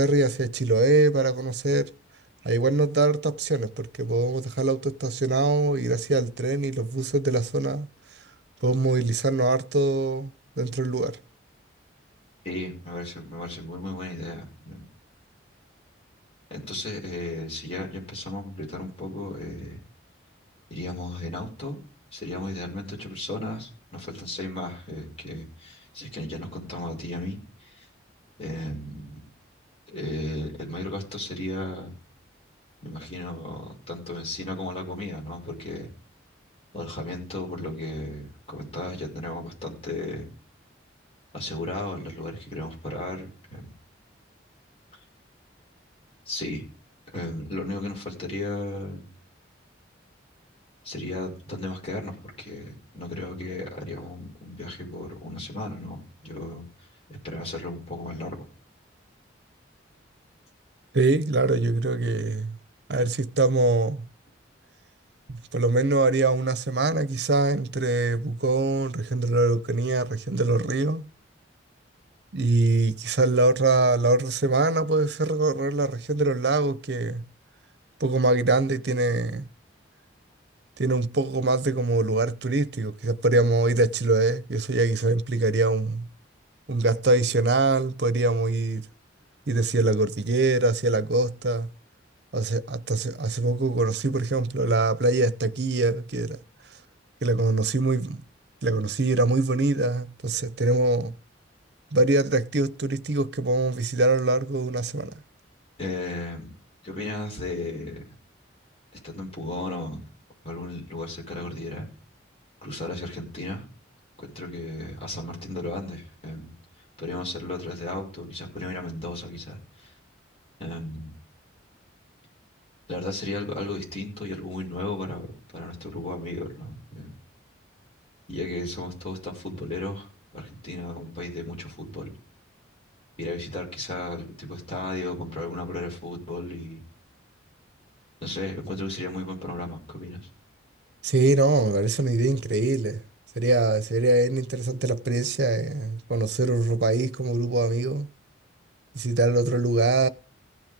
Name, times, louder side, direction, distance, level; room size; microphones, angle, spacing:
voice 1, 0.0-1.9 2.4-7.9 8.6-10.3 10.6-11.2 60.9-62.6 62.9-64.0 65.3-71.1 72.3-77.3 78.0-79.5 80.8-86.1 86.7-88.9 89.5-91.7 92.3-96.4 97.2-98.2 98.6-101.1 101.9-105.1 141.0-143.0 143.4-148.1 148.9-150.1, right 2 dB, 60° right, 0.8 m, -23 dB
voice 2, 12.4-14.9 16.5-19.8 20.7-21.8 22.1-27.9 28.4-29.2 29.9-31.9 32.8-35.9 36.7-40.3 41.3-43.7 46.3-46.6 47.1-49.1 50.8-58.5 105.8-106.5 106.8-108.0 109.0-110.0 110.4-111.9 112.6-113.7 114.2-116.5 117.0-119.9 120.6-121.1 122.9-127.1 128.3-132.1 133.2-136.8 138.2-140.2, left 2 dB, 30° left, 5.6 m, -35 dB
16.0 x 6.3 x 5.3 m
head